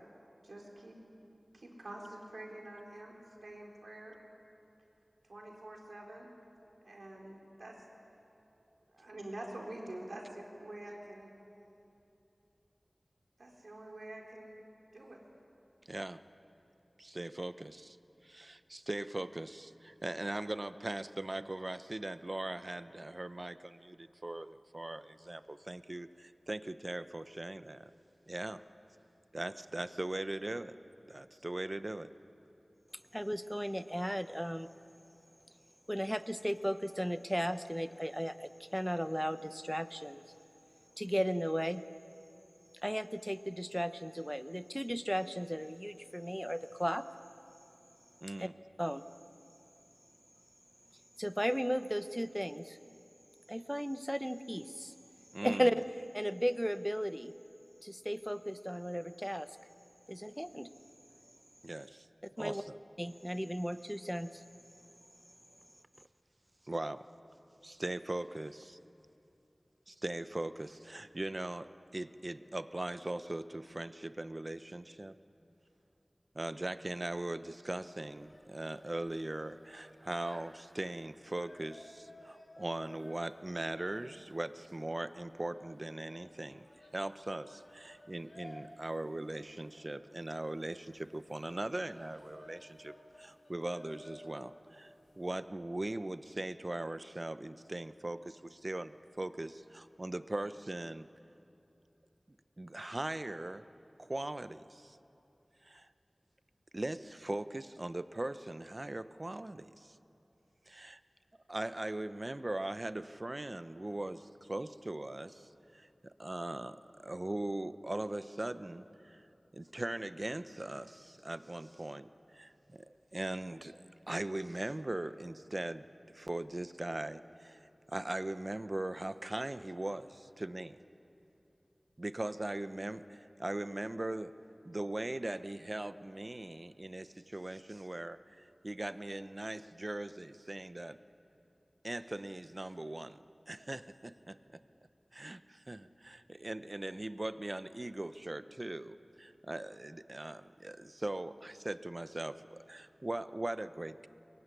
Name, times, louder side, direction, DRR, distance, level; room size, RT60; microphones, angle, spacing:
voice 1, 0.4-1.0 1.5-4.2 5.3-6.3 6.8-7.7 8.9-11.3 13.4-14.6 14.9-15.2, right 1 dB, 85° right, -1 dB, 4.1 m, -47 dB
voice 2, 15.9-16.2 17.0-18.0 18.2-27.9 28.3-28.6 29.3-30.8 31.1-32.1 48.2-48.5 55.3-55.7 61.6-62.1 62.4-62.8 66.6-67.0 67.6-68.8 69.9-75.2 76.3-86.7 86.9-101.1 102.6-103.6 104.0-105.0 105.6-105.9 106.7-110.0 110.7-111.0 111.5-119.2 119.5-122.1 122.3-123.8 124.1-127.6 127.9-130.8 132.0-134.3 134.6-141.0 141.8-144.6 145.1-154.1, right 1 dB, 40° right, 12 dB, 0.8 m, -40 dB
voice 3, 33.1-34.7 35.9-40.2 41.0-41.8 42.8-47.1 48.4-48.5 48.8-49.0 51.2-52.8 53.5-54.9 55.4-55.8 56.1-57.3 57.8-59.5 60.1-60.7 62.4-62.6 63.0-64.4, equal, ahead, 11 dB, 0.8 m, -35 dB
sound 1, 77.9-95.3, left 1 dB, 80° left, 5.9 m, -57 dB
23.0 x 21.5 x 9.8 m, 2.8 s
wide cardioid pair, 60°, 0 cm